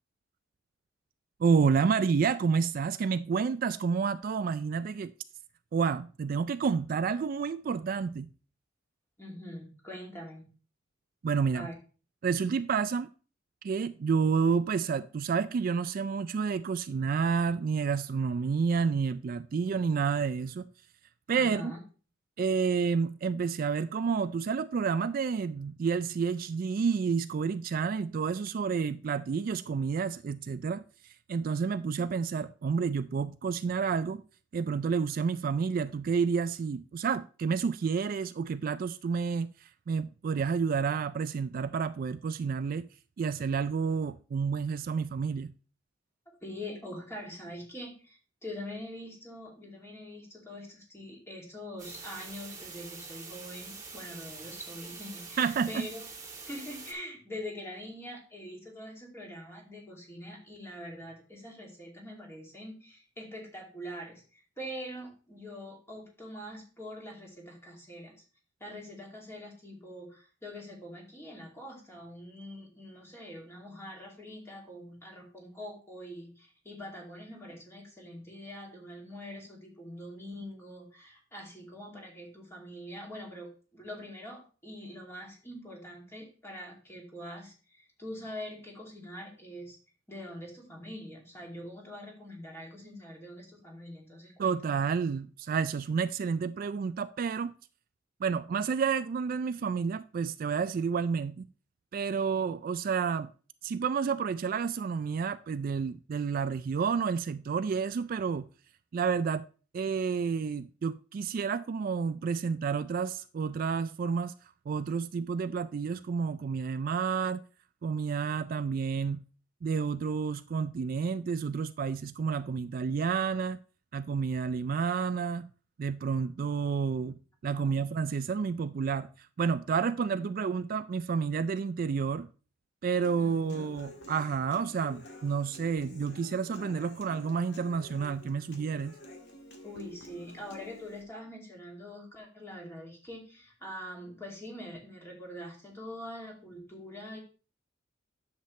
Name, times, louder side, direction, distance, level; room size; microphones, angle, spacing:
voice 1, 1.4-5.1 5.7-8.3 11.2-11.7 12.2-13.1 13.6-20.7 21.3-21.7 22.4-34.2 34.5-42.9 43.2-45.5 55.4-55.9 94.4-97.5 98.2-101.5 101.9-103.3 103.6-108.5 108.9-109.4 109.7-114.3 114.7-117.4 117.8-119.2 119.6-123.6 123.9-125.5 125.8-132.3 132.8-138.9, right 6 dB, 50° right, 0.3 m, -30 dB
voice 2, 9.2-10.5 11.5-11.7 21.3-21.8 46.4-56.1 56.5-68.1 68.6-89.8 90.1-94.6 127.5-127.7 130.2-130.3 133.2-133.7 139.6-147.2, equal, 15° left, 2.5 m, -44 dB
sound 1, 51.8-56.9, right 4 dB, 20° right, 1.8 m, -45 dB
Human voice / Acoustic guitar, 133.0-141.0, left 2 dB, 65° left, 1.8 m, -50 dB
10.0 x 7.2 x 3.2 m
head